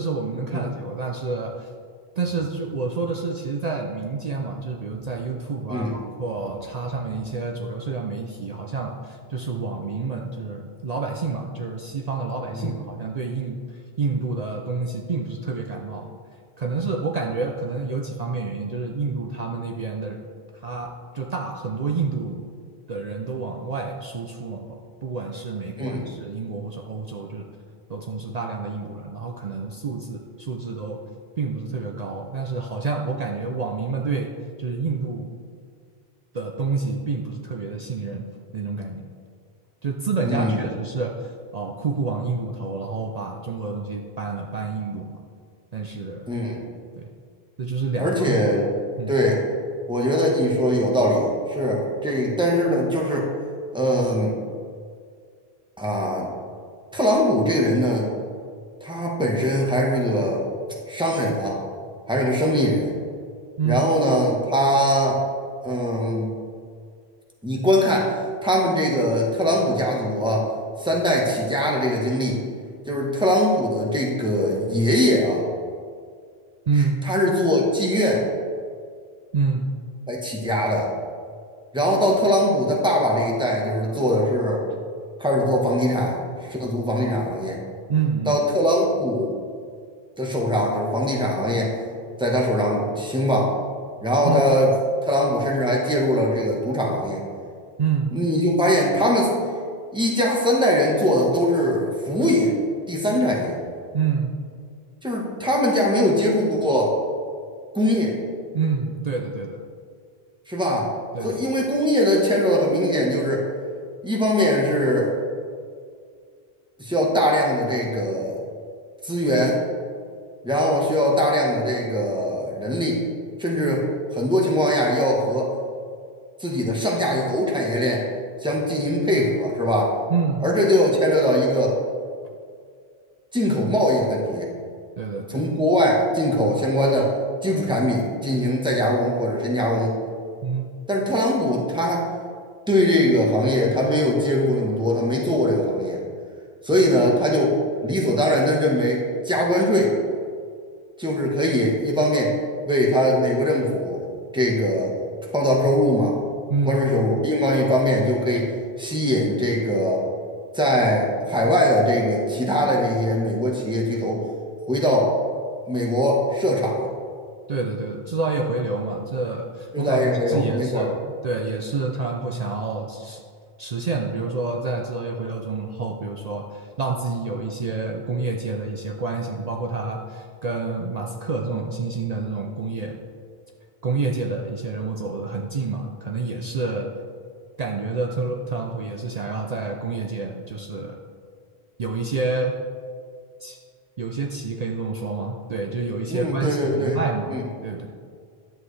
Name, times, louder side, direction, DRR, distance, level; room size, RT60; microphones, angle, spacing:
voice 1, 0.0-1.7 2.2-16.1 16.6-20.2 20.5-22.4 22.9-27.5 27.9-31.0 31.4-34.3 34.6-35.3 36.3-38.2 38.5-39.0 39.8-45.2 45.7-46.3 47.0-47.1 47.6-48.5 49.0-49.1 63.6-63.9 76.7-77.0 79.3-79.7 87.9-88.4 94.2-94.5 97.8-98.1 103.9-104.3 108.5-109.6 111.1-111.4 130.1-130.4 135.0-135.4 140.4-140.7 147.0-147.1 156.5-156.8 167.5-173.2 173.6-183.0 183.8-186.9 187.6-191.0 191.8-192.6 193.4-193.6 194.0-197.9, right 4 dB, 50° right, 2 dB, 0.5 m, -28 dB
voice 2, 40.2-40.6 46.3-46.6 48.0-48.7 49.1-49.4 49.9-53.3 53.7-54.4 55.8-56.3 56.9-58.1 58.8-60.4 60.9-61.6 62.1-62.9 63.6-65.2 65.6-66.3 67.4-68.1 68.4-70.5 70.8-72.4 72.9-75.4 77.0-78.3 80.1-80.9 81.7-84.7 85.2-87.6 88.3-89.3 90.2-91.8 92.2-93.5 94.0-94.7 95.0-97.2 98.1-99.3 99.9-102.5 102.9-103.6 105.0-106.9 107.7-108.2 110.5-110.9 111.2-113.5 114.0-115.1 116.8-118.4 119.0-119.6 120.4-123.0 123.4-125.5 126.4-128.0 128.4-129.9 130.4-131.8 133.3-134.5 135.3-137.1 137.4-140.0 140.9-142.1 142.7-146.0 146.6-150.0 151.0-152.4 152.7-154.0 154.3-154.9 155.3-156.1 156.7-158.5 158.8-160.0 160.5-164.2 164.7-165.1 165.7-166.9 169.7-170.9 196.1-197.0 197.3-197.4, equal, 5° right, -2 dB, 1.2 m, -21 dB
10.5 x 7.3 x 3.3 m, 2.1 s
omnidirectional pair, 1.1 m